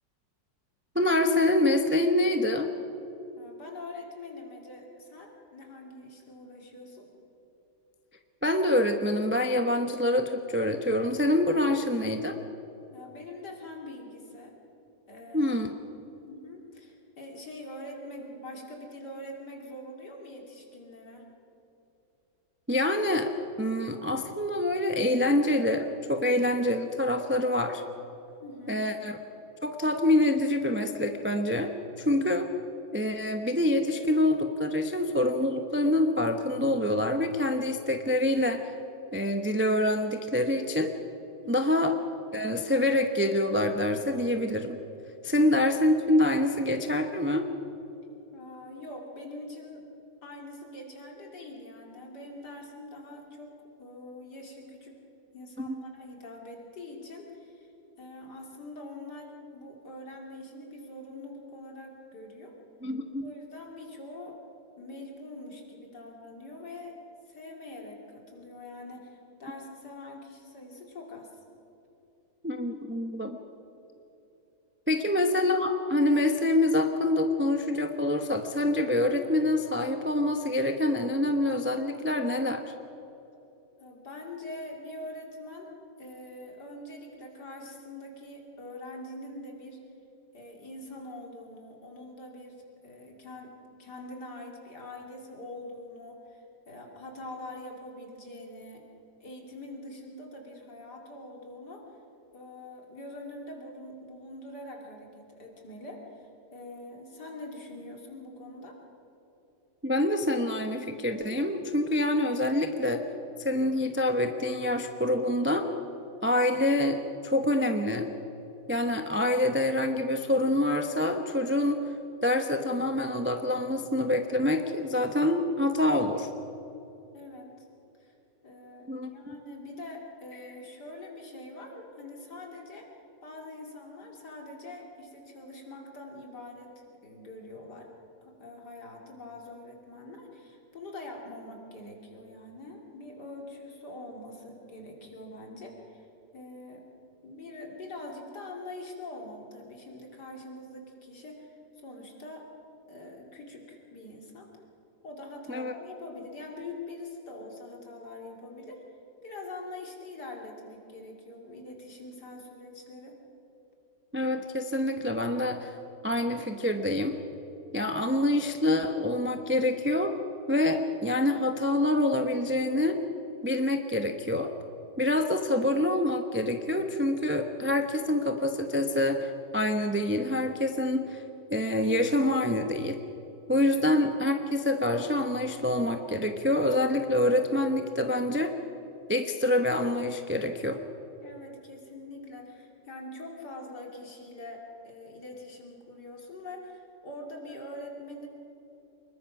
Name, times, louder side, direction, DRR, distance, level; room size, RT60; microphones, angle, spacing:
voice 1, 0.9-2.7 8.4-12.4 15.3-15.7 22.7-23.3 23.6-27.8 28.7-29.2 29.6-31.7 32.0-32.5 32.9-38.7 39.1-40.9 41.5-41.9 42.3-44.8 45.2-47.4 55.6-55.8 62.8-63.3 72.4-73.4 74.9-82.7 109.8-113.0 113.4-115.7 116.2-118.1 118.7-121.9 122.2-126.3 128.9-129.4 155.5-155.7 164.1-165.7 166.0-167.2 167.7-170.1 170.5-173.0 173.4-174.5 175.0-181.2 181.5-183.0 183.5-188.5 189.1-190.8, left 1 dB, 10° right, 6 dB, 0.6 m, -26 dB
voice 2, 3.4-7.1 12.9-14.5 15.1-15.5 16.3-21.2 28.4-28.9 41.4-41.9 45.3-45.5 48.3-49.9 50.2-55.0 55.3-57.7 58.0-62.6 63.2-64.4 64.8-66.9 67.3-71.3 74.9-75.2 83.8-85.7 86.0-89.8 90.3-98.9 99.2-101.9 102.3-108.8 127.1-127.7 128.0-128.2 128.4-132.9 133.2-137.9 138.2-146.0 146.3-146.9 147.2-151.5 151.8-152.4 152.9-154.5 155.0-158.9 159.2-163.2 191.2-198.3, left 2 dB, 65° left, 0 dB, 3.4 m, -44 dB
25.0 x 21.0 x 6.0 m, 2.9 s
omnidirectional pair, 2.0 m